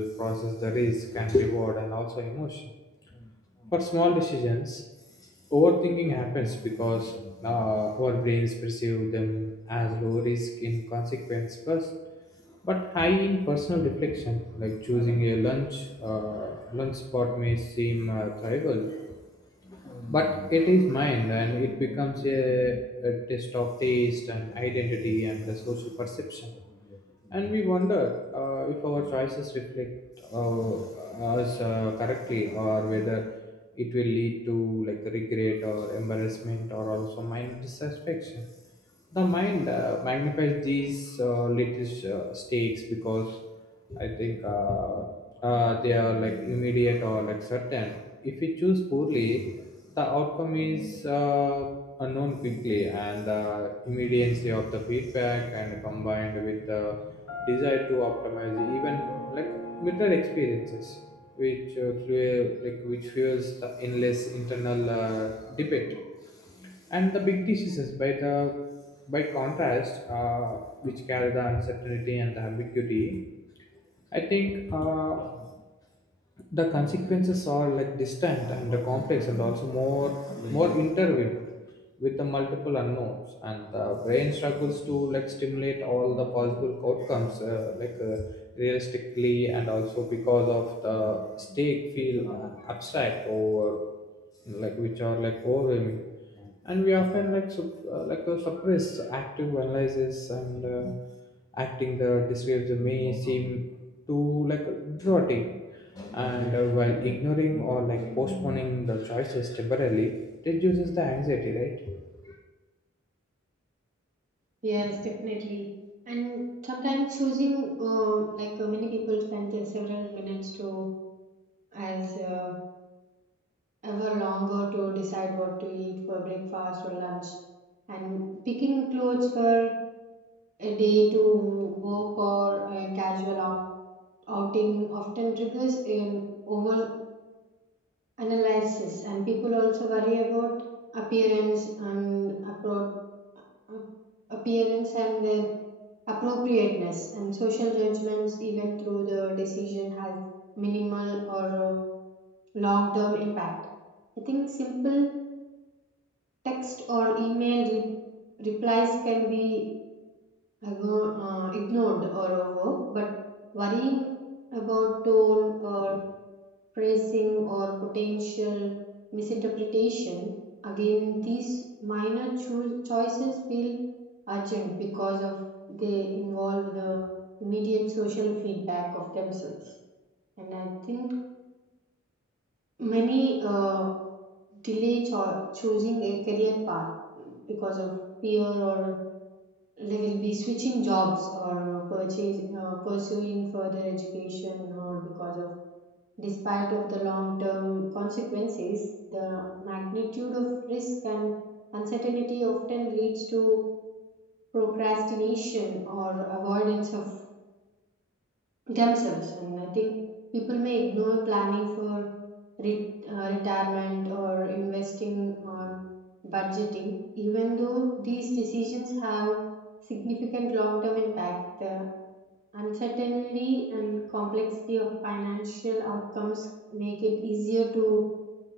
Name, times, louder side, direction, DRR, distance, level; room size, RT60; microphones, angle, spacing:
voice 1, 0.0-2.6 3.6-4.8 5.5-11.9 12.6-19.1 19.7-26.5 26.8-27.0 27.3-29.9 30.2-33.3 33.8-38.3 39.1-43.4 43.9-45.1 45.4-49.5 50.0-51.7 52.0-57.0 57.5-61.0 61.4-66.0 66.6-68.5 69.1-73.2 74.1-75.4 76.5-81.4 82.0-88.2 88.6-93.8 94.5-96.0 96.4-100.9 101.5-103.6 104.1-105.6 106.0-110.1 110.4-112.0 112.2-112.4, left 1 dB, 15° left, 2 dB, 0.3 m, -28 dB
Piano, 57.3-61.1, left 1 dB, 70° left, 1.3 m, -37 dB
voice 2, 114.6-115.7 116.1-120.9 121.7-122.5 123.8-127.3 127.9-129.7 130.6-133.6 134.3-136.9 138.2-140.5 140.9-142.9 143.7-143.9 144.3-145.5 146.1-150.2 150.6-151.8 152.5-153.5 154.2-155.1 156.4-157.9 158.4-159.6 160.6-163.1 163.5-164.1 164.5-166.0 166.7-168.7 169.1-170.3 170.6-173.7 174.3-175.4 175.7-177.0 177.4-179.6 180.4-181.1 182.8-183.9 184.5-186.9 187.2-187.9 188.2-188.9 189.8-195.5 196.2-198.8 199.1-201.3 201.7-203.6 204.5-207.0 208.7-209.9 210.3-212.1 212.6-215.7 216.2-219.4 219.9-221.9 222.5-228.0, right 1 dB, 40° right, -2 dB, 1.2 m, -28 dB
7.3 x 3.0 x 4.4 m, 1.2 s
head